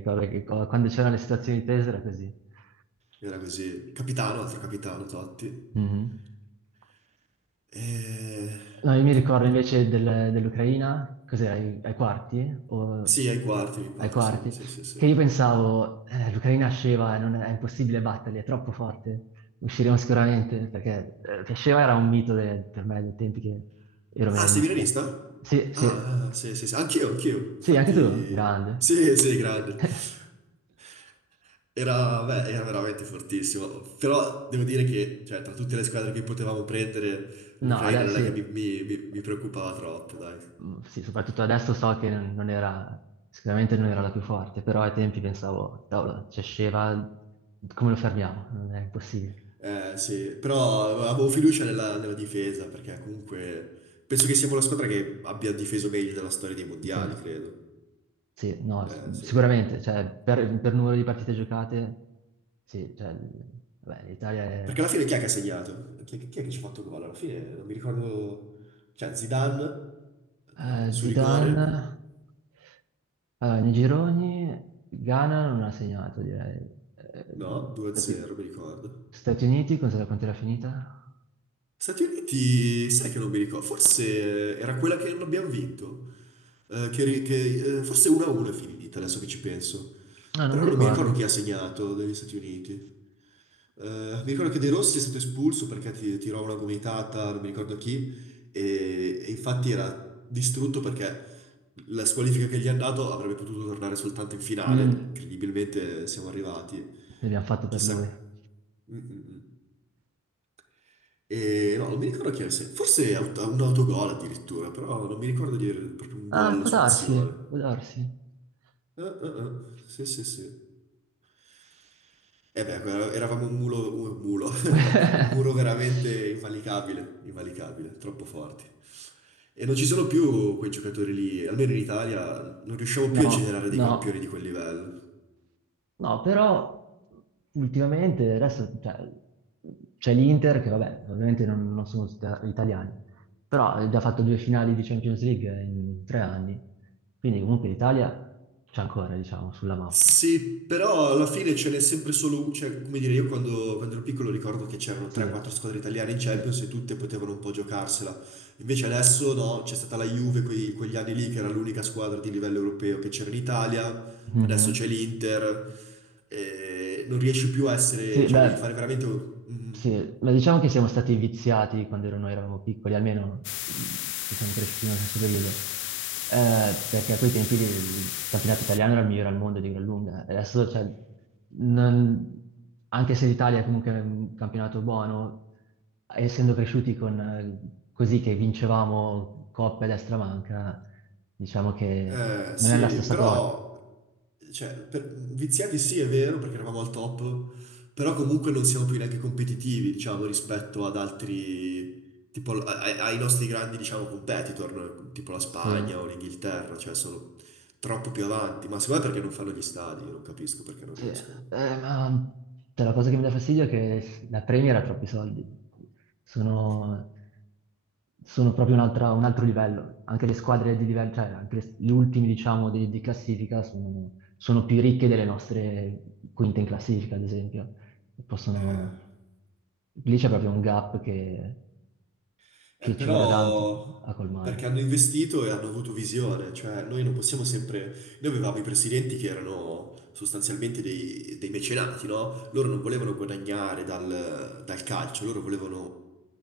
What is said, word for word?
Quando c'erano le situazioni di tesa era così. Era così. Capitano, altro capitano, Totti. Mm-hmm. E... No, io mi ricordo invece del, dell'Ucraina, cos'era, ai, ai quarti? O... Sì, ai quarti. Ai quarti, ai quarti sì, sì, sì. Che io pensavo, eh, l'Ucraina sceva, non è, è impossibile batterli, è troppo forte. Usciremo sicuramente, perché eh, Sceva era un mito de, per me dei tempi che ero Ah, sei milanista. milanista? Sì, sì. Ah, sì, sì, sì. Anch'io, anch'io. Sì, anche tu? Infatti, Grande. sì, sì, grande. Era, beh, era veramente fortissimo. Però devo dire che, cioè, tra tutte le squadre che potevamo prendere, No, l'Ucraina non adesso è che mi, sì. mi- mi- mi preoccupava troppo, dai. Mm, Sì, soprattutto adesso so che non non era, sicuramente non era la più forte, però ai tempi pensavo, cavolo, c'è Sceva, come lo fermiamo? Non è possibile. Eh, sì, però avevo fiducia nella, nella difesa, perché comunque penso che siamo la squadra che abbia difeso meglio della storia dei mondiali, Mm. credo. Sì, no, s- Eh, sì. sicuramente, cioè, per, per numero di partite giocate, sì, cioè, vabbè, l'Italia Perché è... alla fine chi è che ha segnato? Chi è, che chi è che ci ha fatto gol? Alla fine non mi ricordo. Cioè, Zidane eh, eh, su rigore. Zidane, allora, nei gironi, Ghana non ha segnato, direi. Eh, No, Stati, due a zero, mi ricordo. Stati Uniti, cosa, quanto era finita? Stati Uniti, sai che non mi ricordo. Forse era quella che non abbiamo vinto. Eh, che, ri- che, eh, forse uno a uno è finita, adesso che ci penso. No, non Però mi non mi ricordo chi ha ricordo. segnato degli Stati Uniti. Eh, mi ricordo che De Rossi è stato espulso perché ti tirò una gomitata, non mi ricordo chi, e, e infatti era distrutto perché la squalifica che gli hanno dato avrebbe potuto tornare soltanto in finale. Mm, Incredibilmente siamo arrivati. L'abbiamo fatto per Chissà. lui. Mm, mm, mm. E no, non mi ricordo chi è. se- Forse aut- un autogol addirittura, però non mi ricordo di avere proprio un Ah, gol può su darsi, azione. può darsi. Eh, eh, eh. Sì, sì, sì. E beh, eravamo un mulo, un mulo, un muro veramente invalicabile, invalicabile, troppo forti. E non ci sono più quei giocatori lì, almeno in Italia non riusciamo più a No, generare dei campioni di no. quel livello. No, però ultimamente adesso cioè, c'è l'Inter che vabbè, ovviamente non, non sono tutti italiani, però ha già fatto due finali di Champions League in tre anni, quindi comunque l'Italia c'è ancora, diciamo, sulla mappa. Sì, però alla fine ce n'è sempre solo un, cioè, come dire, io quando, quando ero piccolo ricordo che c'erano Sì, tre quattro squadre italiane in sì, Champions e tutte potevano un po' giocarsela. Invece adesso no, c'è stata la Juve quei- quegli anni lì che era l'unica squadra di livello europeo che c'era in Italia, adesso c'è Mhm. l'Inter, e non riesci più a essere, Sì, cioè devi fare beh, veramente un... sì, ma diciamo che siamo stati viziati quando ero- noi eravamo piccoli, almeno mm, che siamo cresciuti nello stesso periodo. Eh, perché a quei tempi il il campionato italiano era il migliore al mondo di gran lunga. E adesso, cioè, non- anche se l'Italia è comunque un campionato buono, essendo cresciuti con, eh, così che vincevamo coppe a destra manca, diciamo che Eh, non è la sì, stessa cosa. però, cioè, per- viziati sì, è vero, perché eravamo al top, però comunque non siamo più neanche competitivi, diciamo, rispetto ad altri, tipo a- a- ai nostri grandi, diciamo, competitor, no? Tipo la Sì. Spagna o l'Inghilterra, cioè sono troppo più avanti, ma secondo me perché non fanno gli stadi, io non capisco perché non Sì, eh, riescono. ma cioè, la cosa che mi dà fastidio è che la Premier ha troppi soldi. Sono, sono proprio un'altra- un altro livello. Anche le squadre di livello, cioè anche le- gli ultimi, diciamo, di, di classifica sono, sono più ricche delle nostre quinte in classifica, ad esempio. E Eh. Possono... Lì c'è proprio un gap che, Eh, che ci vorrà tanto a però perché colmare. hanno investito e hanno avuto visione, cioè noi non possiamo sempre... Noi avevamo i presidenti che erano sostanzialmente dei, dei mecenati, no? Loro non volevano guadagnare dal, dal calcio, loro volevano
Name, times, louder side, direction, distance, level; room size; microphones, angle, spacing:
voice 1, 0.0-2.3 5.7-6.2 8.8-13.2 14.0-19.2 19.6-23.6 24.2-24.6 25.5-26.1 27.7-28.9 29.8-30.1 37.6-38.4 40.6-43.0 43.4-47.1 47.6-49.3 56.8-57.2 58.4-62.0 62.7-63.4 63.9-64.8 70.6-71.9 73.4-74.6 74.9-76.7 77.0-77.7 78.0-78.2 79.2-80.9 90.3-91.1 104.7-105.0 107.2-108.2 116.3-118.1 124.7-125.4 133.1-133.4 133.7-134.1 136.0-136.8 137.5-139.1 139.6-139.8 140.0-142.9 143.5-146.6 147.2-148.3 148.7-150.0 155.2-155.4 156.3-156.5 164.3-164.8 168.1-168.7 169.7-175.8 176.3-180.9 181.5-182.4 182.9-185.4 186.1-187.7 188.0-190.8 191.4-192.2 192.6-193.4 205.6-205.9 211.0-212.3 212.8-215.5 215.8-215.9 216.3-217.0 218.3-224.1 224.4-226.0 226.4-227.7 228.3-229.0 230.0-231.5 232.8-233.5 234.2-234.6, right 6 dB, 70° right, 0.4 m, -25 dB
voice 2, 3.2-5.5 7.7-8.8 9.2-9.3 13.1-15.0 24.4-25.1 25.8-28.4 28.8-30.1 30.8-31.1 31.8-40.4 49.6-53.7 54.1-57.5 58.9-59.4 64.7-68.4 69.0-69.8 70.8-71.6 77.3-79.0 81.8-86.0 86.7-89.9 90.5-92.8 93.8-98.1 98.5-100.0 100.3-101.2 101.9-104.9 105.2-106.9 107.7-108.0 108.9-109.4 111.3-117.3 119.0-119.6 119.9-120.5 122.5-128.5 128.9-129.1 129.6-134.9 149.9-164.0 164.4-165.9 166.3-169.9 192.1-193.6 194.4-201.9 202.3-207.2 207.8-211.4 228.5-228.9 232.8-233.8 234.4-239.9 240.2-245.9, right 3 dB, 30° right, 1.0 m, -28 dB
sound 1, 173.4-178.8, left 16 dB, 55° left, 0.4 m, -33 dB
10.5 x 9.4 x 8.3 m
head